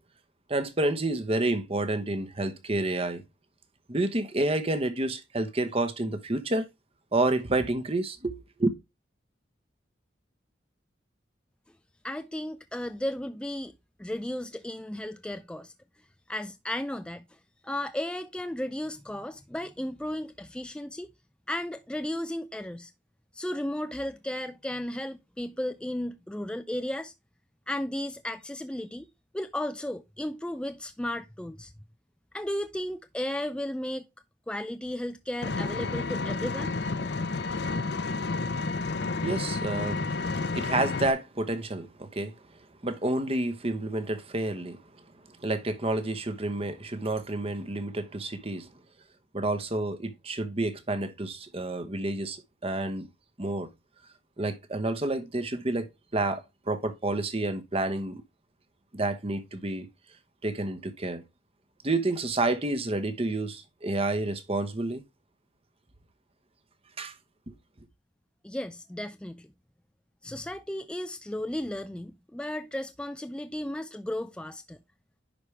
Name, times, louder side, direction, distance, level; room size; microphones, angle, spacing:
voice 1, 0.5-3.2 3.9-6.7 7.1-8.7 39.2-40.0 40.5-42.3 42.8-44.8 45.4-48.7 49.3-53.1 53.4-53.7 54.4-55.9 56.1-58.2 58.9-59.9 60.4-61.2 61.8-65.0 67.0-67.1 67.5-67.6, right 2 dB, 30° right, 1.0 m, -29 dB
voice 2, 12.0-13.7 14.0-15.7 16.3-17.3 17.6-21.1 21.5-22.9 23.3-27.1 27.7-29.1 29.3-31.7 32.3-34.0 34.5-36.7 68.4-69.5 70.2-74.8, left 1 dB, 5° left, 0.3 m, -34 dB
Vehicle, 35.4-41.1, left 3 dB, 65° left, 0.6 m, -30 dB
10.5 x 4.9 x 3.2 m
head